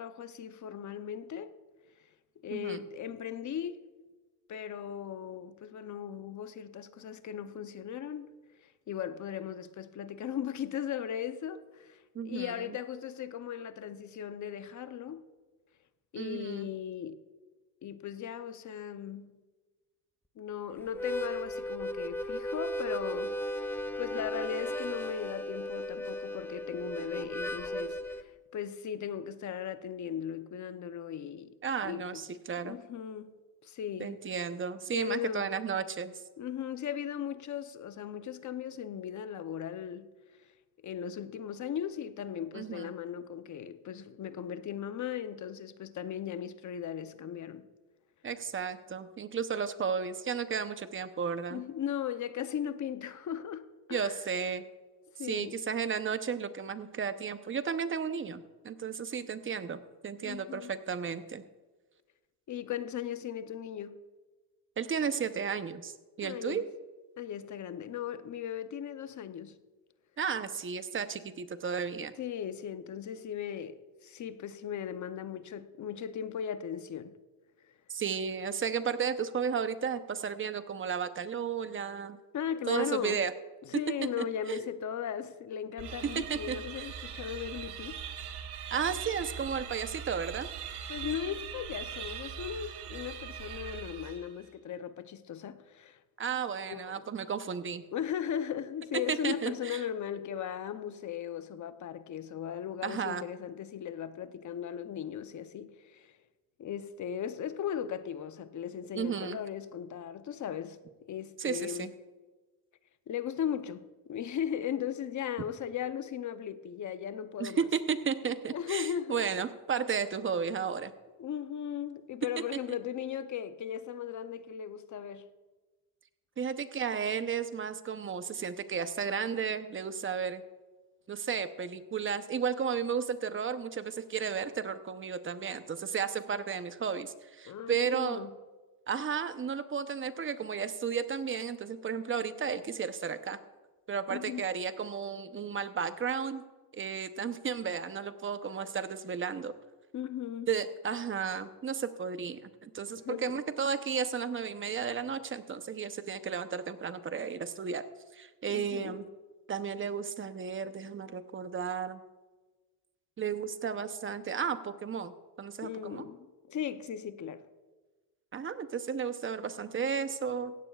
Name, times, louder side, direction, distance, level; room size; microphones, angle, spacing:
voice 1, 0.0-1.5 2.4-3.8 4.5-8.3 8.6-15.2 16.1-17.2 17.8-19.3 20.4-31.6 31.8-32.2 32.6-33.3 33.6-34.2 34.9-35.5 36.4-40.1 40.8-47.7 51.5-54.2 55.2-55.5 60.2-60.7 62.5-64.0 66.2-66.6 67.2-69.6 72.2-77.2 77.6-77.7 82.3-83.2 83.6-88.0 90.9-96.0 96.7-97.0 97.9-106.2 106.6-110.8 111.1-111.9 113.1-117.6 118.5-119.3 121.2-125.3 137.4-138.3 144.1-144.4 149.9-150.5 153.0-153.4 158.5-159.0 165.6-167.4, left 9 dB, 50° left, 0.7 m, -37 dB
voice 2, 2.5-2.8 12.1-12.8 16.1-16.7 31.6-32.8 34.0-36.1 42.5-42.9 48.2-51.6 53.9-54.6 55.2-61.4 64.8-66.6 70.2-72.1 77.9-82.2 82.7-83.3 83.7-83.8 84.2-84.6 86.0-86.9 88.7-90.5 96.2-97.8 99.1-99.8 102.8-103.3 108.9-109.4 111.4-111.9 117.4-120.9 126.4-130.4 131.1-138.2 138.9-143.4 143.9-146.4 146.7-149.5 150.5-157.8 158.1-159.0 159.5-162.0 163.2-166.1 168.3-170.5, right 6 dB, 30° right, 0.8 m, -33 dB
Harmonica, 20.9-28.2, equal, 5° left, 0.5 m, -36 dB
sound 1, 85.8-94.5, right 8 dB, 80° right, 1.4 m, -41 dB
17.0 x 16.0 x 2.4 m
cardioid pair, 110°, 39 cm